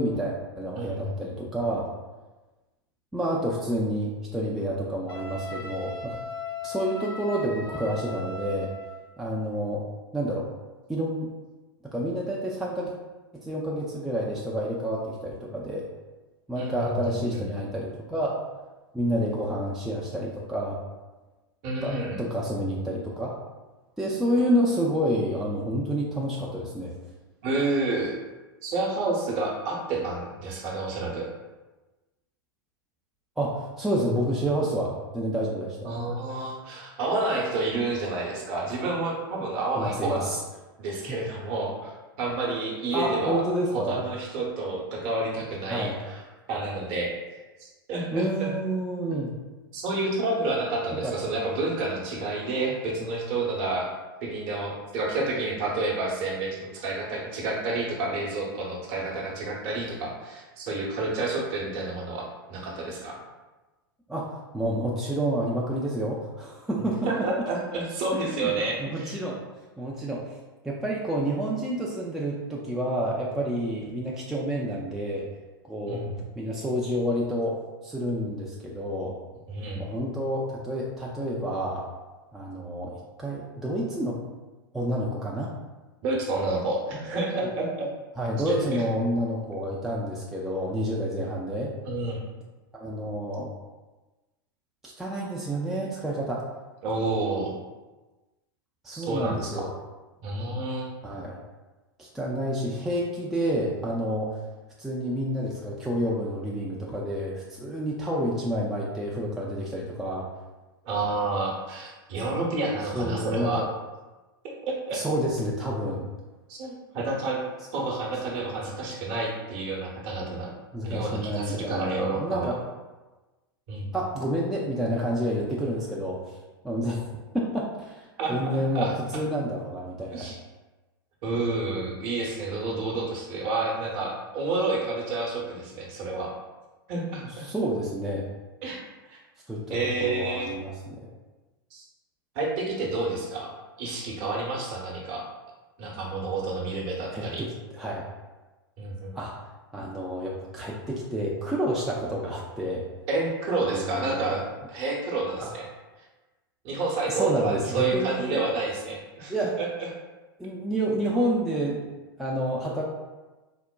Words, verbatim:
みたいなお部屋だったりとか、まああと普通に一人部屋とかもありますけど、そういうところで僕暮らしてたので、あのなんだろう、いろんだからみんな大体さんかげつよんかげつぐらいで人が入れ替わってきたりとかで、毎回新しい人に会えたりとか、みんなでご飯シェアしたりとか、とか遊びに行ったりとかで、そういうのすごいあの本当に楽しかったですね。うー、シェアハウスがあってたんですかね、おそらく。あ、そうですね、僕シェアハウスは全然大丈夫でした。ああ、合わない人いるじゃないですか。自分も多分合わいます、いない方なます。んですけれども、あんまり家であ、本当はです他のか？人と関わりたくないはい。派なので、うーん。そういうトラブルはなかったんですか？そのやっぱ文化の違いで別の人のが国の人が来た時に例えば洗面所の使い方が違ったりとか冷蔵庫の使い方が違ったりとか、そういうカルチャーショックみたいなものはなかったですか？あ、もうもちろんありまくりですよ。そうですよね。もちろん、もちろん。やっぱりこう日本人と住んでる時はやっぱりみんな几帳面なんで、うん。こうみんな掃除を割とするんですけど、うん。もう本当例え例えばあの一回ドイツの女の子かな、ドイツの女の子。はい、ドイツの女の子がいたんですけど、にじゅう代前半で、うん。あの汚いんですよね、使い方。おお、そうそうなんですよ。なんですか。うーん。はい。汚いし、平気で、あの、普通にみんなで使う共用部のリビングとかで、普通にタオルいちまい巻いて風呂から出てきたりとか、ああ、ヨーロピアンなのかな、そそう、れは。なんか、そうですね、多分、裸、ほぼ裸でも恥ずかしくないっていうような方々なような難しく気がするかない。あら、ヨーロッの、パは。なんか、うん。あ、ごめんね、みたいな感じで言ってくるんですけど、あの全全然もう普通なんだろうな、みたいな。うーん、いいですね。堂々堂々として。わあ、なんか、おもろいカルチャーショックですね、それは。そうですね。そういったところはありまえすね。ー、帰ってきてどうですか？意識変わりました？何か。なんか物事の見る目だったり。帰ってきて、はい。うんうん。あ、あの、やっぱ帰ってきて苦労したことがあって、え、苦労ですか？なんか、え、苦労なんですね。あ、日本最高とか、そうなんです。そういう逆感じではないに、ですね。いや、に日本で、あの、働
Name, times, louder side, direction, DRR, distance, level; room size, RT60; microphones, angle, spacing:
voice 1, 0.0-1.9 3.1-6.2 6.6-8.7 9.2-9.8 10.1-10.5 10.9-11.3 11.8-12.9 13.3-15.9 16.5-18.4 18.9-20.8 21.8-23.3 24.0-26.9 33.4-35.9 39.7-40.4 41.1-41.2 42.9-44.0 45.7-45.9 48.1-49.3 51.0-51.1 64.1-64.3 64.5-67.3 68.1-68.5 68.8-69.4 69.8-70.2 70.6-75.2 75.6-76.0 76.4-77.6 77.8-79.2 79.8-81.8 82.3-82.9 83.2-84.2 84.7-85.5 88.2-91.7 92.7-93.5 94.8-96.4 98.8-99.7 101.0-101.4 102.0-104.4 104.8-110.3 112.9-113.7 114.9-116.0 120.7-122.6 123.9-126.4 126.6-127.1 127.3-128.0 128.3-130.3 137.4-138.3 139.5-141.1 147.1-148.0 149.1-149.3 149.7-152.9 153.7-154.3 155.4-155.5 157.1-158.4 159.3-159.6 160.4-161.8 162.2-162.8, equal, 5° right, -4 dB, 0.3 m, -29 dB
voice 2, 0.7-1.2 16.6-17.5 21.6-22.2 27.4-28.1 28.6-31.3 35.8-40.3 40.8-43.4 43.7-46.2 46.5-47.1 47.6-48.5 49.1-49.2 49.7-53.9 54.2-63.2 66.8-69.1 75.8-76.1 79.5-79.8 86.0-87.9 88.5-88.8 91.9-92.2 96.8-97.6 98.9-99.7 100.2-100.9 110.8-113.6 114.4-115.0 116.5-117.4 117.7-120.5 120.8-122.6 123.7-124.0 128.2-128.9 130.1-130.4 131.2-136.3 136.9-137.5 138.6-138.8 139.1-139.2 139.7-140.5 141.7-141.9 142.3-143.5 143.8-145.2 145.8-147.4 148.8-149.1 153.1-154.4 154.7-155.6 156.6-159.9, right 2 dB, 45° right, -2 dB, 0.8 m, -29 dB
Wind instrument woodwind instrument, 5.1-9.0, left 2 dB, 80° left, 0.5 m, -37 dB
3.7 x 2.1 x 2.2 m, 1.2 s
figure-of-eight pair, 95°, 13 cm